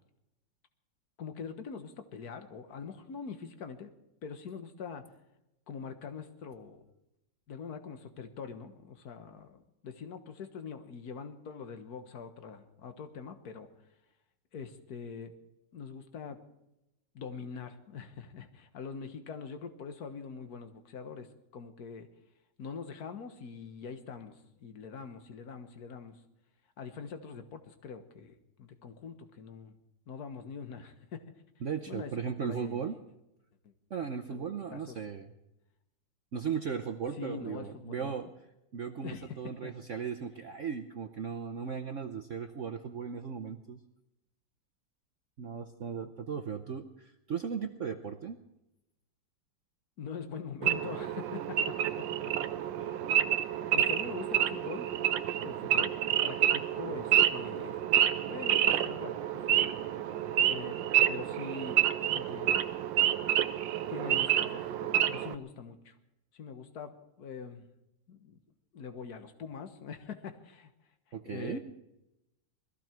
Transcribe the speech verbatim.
como que de repente nos gusta pelear, o a lo mejor no ni físicamente, pero sí nos gusta como marcar nuestro, de alguna manera como nuestro territorio, ¿no? O sea, decir, no, pues esto es mío, y llevando lo del box a otra, a otro tema, pero este, nos gusta dominar a los mexicanos. Yo creo que por eso ha habido muy buenos boxeadores, como que no nos dejamos y ahí estamos, y le damos, y le damos, y le damos. A diferencia de otros deportes, creo que de conjunto, que no, no damos ni una. De hecho, Una por ejemplo, el disculpa en, fútbol. Bueno, en el fútbol en no, no casos. sé. No sé mucho del fútbol, Sí, pero no, el digo, fútbol no. veo, veo cómo está todo en redes sociales y es como que, ay, como que no, no me dan ganas de ser jugador de fútbol en esos momentos. No, está, está todo feo. ¿Tú, ¿tú ves algún tipo de deporte? No es buen momento. Este, a mí me gusta el fútbol, el fútbol. Practico, este, bueno, casi igual, casi igual. Eh, pero sí, como te digo, tiene años que dejé. Pero sí me gusta mucho. Sí me gusta. eh, le voy a los Pumas. Ok. Eh,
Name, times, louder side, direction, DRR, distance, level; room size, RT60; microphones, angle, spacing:
voice 1, 1.2-3.9 4.2-5.0 5.7-6.8 7.5-13.7 14.5-15.3 15.7-16.4 17.2-21.3 21.5-22.1 22.6-26.2 26.8-29.7 30.1-31.2 31.9-32.1 32.4-32.8 33.6-33.7 34.3-35.0 37.2-38.1 39.0-39.7 50.0-52.1 52.8-52.9 53.7-54.9 55.3-55.9 56.2-57.8 58.2-59.7 60.4-60.8 61.1-61.8 62.1-62.6 63.9-66.0 66.3-67.7 68.1-68.4 68.7-70.7 71.2-71.6, left 5 dB, 55° left, 8 dB, 1.8 m, -43 dB
voice 2, 31.6-33.0 33.9-35.3 36.3-38.3 38.7-43.8 45.4-48.4 71.1-71.6, right 6 dB, 50° right, 6 dB, 1.0 m, -37 dB
Wild animals / Idling, 50.6-65.3, right 11 dB, 85° right, 1.5 m, -28 dB
21.0 x 15.0 x 4.5 m, 0.89 s
omnidirectional pair, 2.0 m